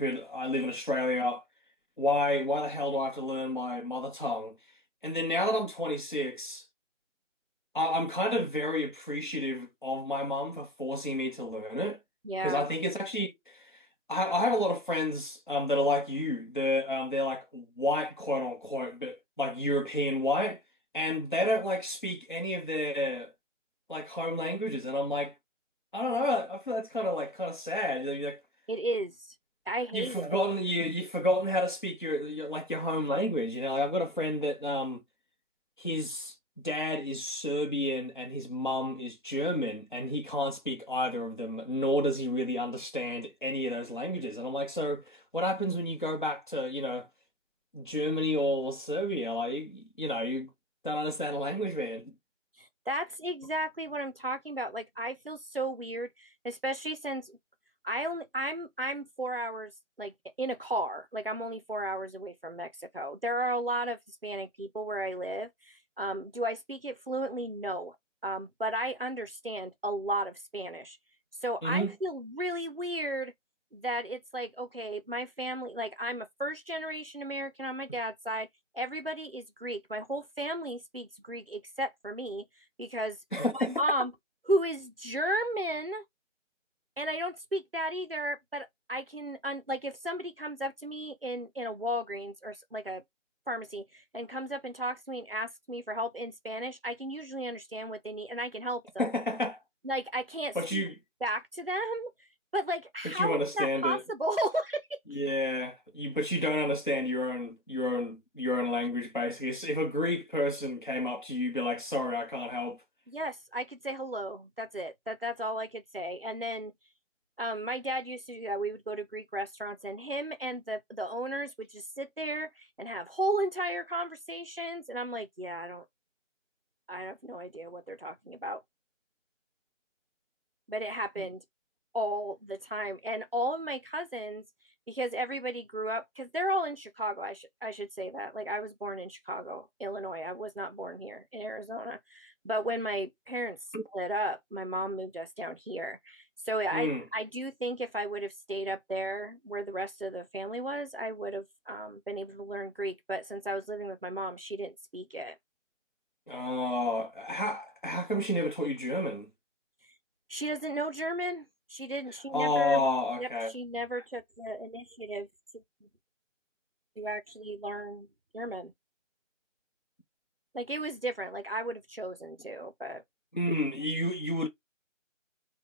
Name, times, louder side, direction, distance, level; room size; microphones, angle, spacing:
voice 1, 0.0-1.4 2.0-4.6 5.0-6.6 7.7-12.0 12.4-13.7 14.1-20.6 20.9-23.3 23.9-25.3 25.9-28.4 29.9-35.0 35.8-47.1 47.7-50.5 50.8-52.1 71.6-71.9 83.3-83.7 99.0-99.6 100.5-100.9 103.0-104.0 105.1-112.8 143.7-143.8 146.7-147.0 156.3-159.3 162.3-163.5 173.3-174.5, left 1 dB, 40° left, 0.9 m, -31 dB
voice 2, 12.2-12.7 28.7-29.4 29.7-30.4 52.6-57.4 57.8-59.7 60.0-68.0 68.2-71.0 71.4-73.3 73.7-78.5 78.7-82.5 82.8-83.2 83.5-84.1 84.5-86.0 87.0-93.0 93.5-99.1 99.8-100.9 101.2-102.1 102.5-105.0 113.1-116.7 117.4-125.9 126.9-128.6 130.7-131.4 131.9-134.4 134.9-143.6 143.9-155.4 160.3-162.8 163.2-165.3 165.5-165.9 167.0-168.1 168.3-168.7 170.5-173.0, right 1 dB, 50° right, 0.5 m, -34 dB
3.2 x 2.2 x 3.8 m
figure-of-eight pair, 165°, 39 cm